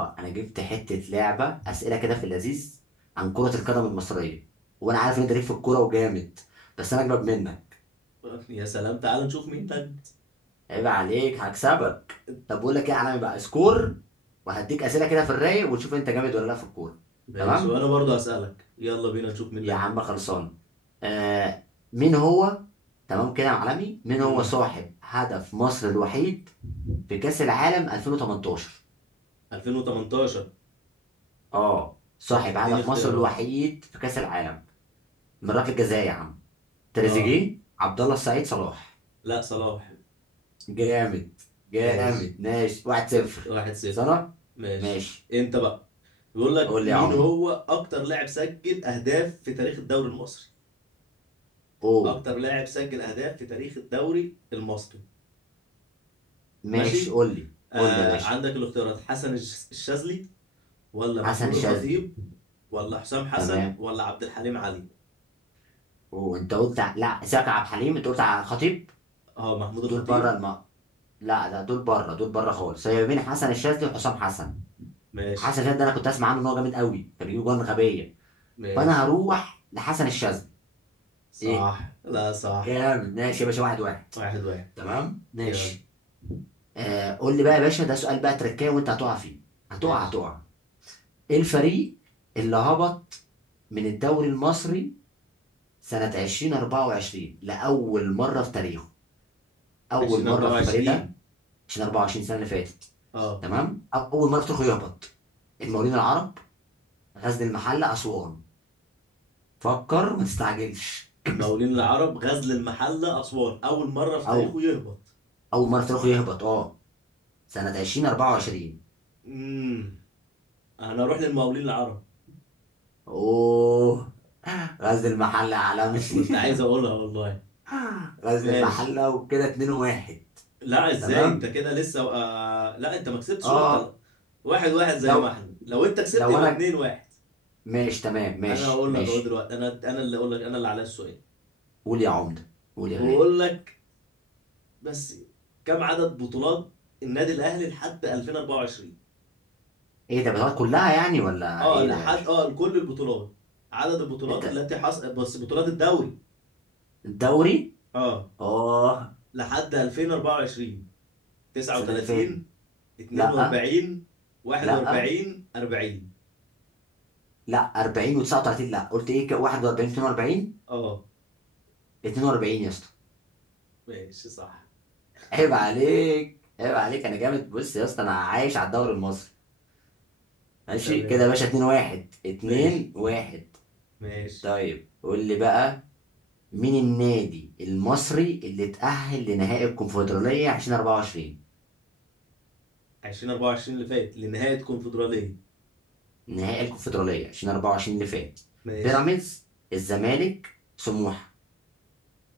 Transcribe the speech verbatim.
انا جبت حته لعبه اسئله كده في اللذيذ عن كره القدم المصريه، وانا عارف ان انت ليك في الكوره وجامد، بس انا اجمد منك. يا سلام، تعال نشوف مين تالت. عيب عليك، هكسبك. طب بقول لك ايه يا عالمي بقى، سكور وهديك اسئله كده في الرايق وتشوف انت جامد ولا لا في الكوره. تمام، وانا برضه هسالك. يلا بينا نشوف مين يا عم. خلصان. آه مين هو تمام كده يا عالمي، مين هو صاحب هدف مصر الوحيد في كاس العالم ألفين وتمنتاشر؟ ألفين وتمنتاشر اه صاحب هدف مصر الوحيد في كاس العالم من ركله جزاء يا عم. تريزيجيه، عبد الله السعيد، صلاح؟ لا، صلاح. جامد جامد. ماشي، واحد صفر. واحد صفر. سنة؟ ماشي ماشي. انت بقى بيقول لك مين هو اكتر لاعب سجل اهداف في تاريخ الدوري المصري؟ أوه. اكتر لاعب سجل اهداف في تاريخ الدوري المصري. ماشي، قول لي قول لي آه عندك الاختيارات: حسن الشاذلي، ولا حسن الشاذلي، ولا حسام حسن، تمام، ولا عبد الحليم علي؟ اوه انت قلت لا سيبك عبد الحليم، انت قلت على خطيب. اه محمود الخطيب. دول بره الم... لا لا دول بره، دول بره خالص. هي بين حسن الشاذلي وحسام حسن. ماشي. حسن الشاذلي ده انا كنت اسمع عنه ان هو جامد قوي، كان بيجيب جوان غبيه. ماشي. فانا هروح لحسن الشاذلي. صح. إيه؟ لا صح. جامد. ماشي يا باشا، واحد واحد. واحد واحد. تمام ماشي. آه قول لي بقى يا باشا، ده سؤال بقى تركايه وانت هتقع فيه، هتقع هتقع. ايه الفريق اللي هبط من الدوري المصري سنة ألفين وأربعة وعشرين لأول مرة في تاريخه؟ أول مرة في الفريق ده ألفين وأربعة وعشرين، السنة اللي فاتت. اه تمام، أول مرة في تاريخه يهبط. المقاولين العرب، غزل المحلة، أسوان؟ فكر ما تستعجلش. المقاولين العرب، غزل المحلة، أسوان. أول مرة في تاريخه يهبط. أول مرة في تاريخه يهبط اه سنة ألفين وأربعة وعشرين. امم أنا أروح للمقاولين العرب. أوه غزل المحلة يا عالمي. كنت عايز اقولها والله. غزل المحلة وكده اتنين واحد. لا ازاي انت كده لسه و... آه... لا انت ما كسبتش. اه واحد واحد زي ما احنا. لو انت كسبت يبقى أنا... اتنين واحد. ماشي تمام ماشي. انا هقول لك اهو دلوقتي، انا انا اللي اقول لك، انا اللي عليا السؤال. قول يا عمده، قول يا غالي. بقول لك بس كم عدد بطولات النادي الاهلي لحد ألفين وأربعة وعشرين؟ ايه ده، البطولات كلها يعني ولا اه إيه لحد اه كل البطولات، عدد البطولات التي حصل، بس بطولات الدوري. الدوري اه اه لحد ألفين وأربعة وعشرين. تسعة وتلاتين، اتنين وأربعين، واحد وأربعين، أربعين. لا أربعين و تسعة وتلاتين. لا قلت ايه، واحد وأربعين، اتنين وأربعين. اه اتنين وأربعين يا اسطى. ماشي صح. عيب عليك عيب عليك، انا جامد. بص يا اسطى، انا عايش على الدوري المصري. ماشي كده يا باشا، اتنين واحد. اتنين واحد. ماشي. طيب قول لي بقى، مين النادي المصري اللي اتأهل لنهائي الكونفدرالية ألفين وأربعة وعشرين؟ ألفين وأربعة وعشرين اللي فات لنهائي الكونفدرالية. نهائي الكونفدرالية ألفين وأربعة وعشرين اللي فات. بيراميدز، الزمالك، سموحة؟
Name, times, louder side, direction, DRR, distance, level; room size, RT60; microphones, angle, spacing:
voice 1, 0.0-2.6 3.2-4.4 4.8-6.2 6.8-7.5 10.7-11.9 12.5-13.9 14.5-16.9 17.4-17.7 19.6-20.5 21.0-21.5 21.9-22.6 23.1-26.4 27.2-28.7 31.5-31.9 32.2-33.7 34.0-34.6 35.4-36.3 36.9-37.5 37.8-38.9 40.7-41.2 41.7-43.4 44.0-44.2 44.8-45.2 46.7-47.2 51.8-52.2 56.6-57.4 57.8-58.3 61.2-61.8 63.4-63.7 66.1-68.8 69.9-70.5 71.2-74.5 75.4-78.0 78.8-80.4 81.4-81.6 82.6-84.0 84.8-85.7 86.8-89.4 89.8-90.4 91.3-91.8 92.4-92.9 93.7-94.9 95.9-98.8 99.9-101.0 101.7-102.6 103.4-104.9 105.6-106.2 107.1-108.4 109.6-111.0 111.2-111.5 114.2-114.5 115.5-116.6 117.5-118.7 123.1-124.1 124.4-126.4 127.7-130.2 131.0-131.4 133.4-133.8 135.1-135.2 136.1-136.5 137.7-139.2 141.9-142.4 142.8-143.2 150.1-152.1 154.4-154.5 157.0-157.6 158.4-159.1 161.8-162.2 163.1-163.5 164.6-165.0 167.5-170.4 172.1-172.8 175.3-176.2 176.6-179.2 180.7-182.0 182.4-183.4 184.4-184.8 185.0-185.8 186.5-191.3 196.3-198.3 198.8-199.3 199.7-200.3 200.8-201.2, right 1 dB, 5° right, -5 dB, 0.7 m, -24 dB
voice 2, 8.2-9.9 17.3-18.5 18.8-19.8 24.2-24.5 26.6-27.0 29.5-30.4 32.3-33.3 37.0-37.3 39.2-39.9 41.8-42.1 43.1-43.9 44.6-45.0 45.3-45.7 46.3-49.3 49.6-50.4 52.0-54.3 54.5-54.8 56.7-57.1 57.7-60.2 60.9-62.1 62.7-64.8 69.4-70.3 75.1-75.5 78.6-78.9 81.3-82.7 84.1-84.6 85.4-85.7 86.2-86.4 89.8-90.0 100.0-101.1 103.1-103.4 111.3-114.9 119.2-119.9 120.8-121.9 125.8-127.4 128.4-128.8 130.6-133.9 134.4-136.9 138.5-141.1 143.0-143.5 144.8-145.2 145.7-146.6 147.0-148.9 151.6-153.2 153.7-156.1 157.9-158.2 159.3-160.8 161.5-162.4 163.1-164.0 164.4-166.0 170.7-170.9 173.9-174.6 175.2-175.3 175.5-175.6 180.9-181.2 182.4-182.7 184.0-184.4 193.0-195.3 198.6-198.9, equal, 50° right, 0 dB, 0.9 m, -26 dB
2.8 x 2.7 x 2.2 m, 0.25 s
head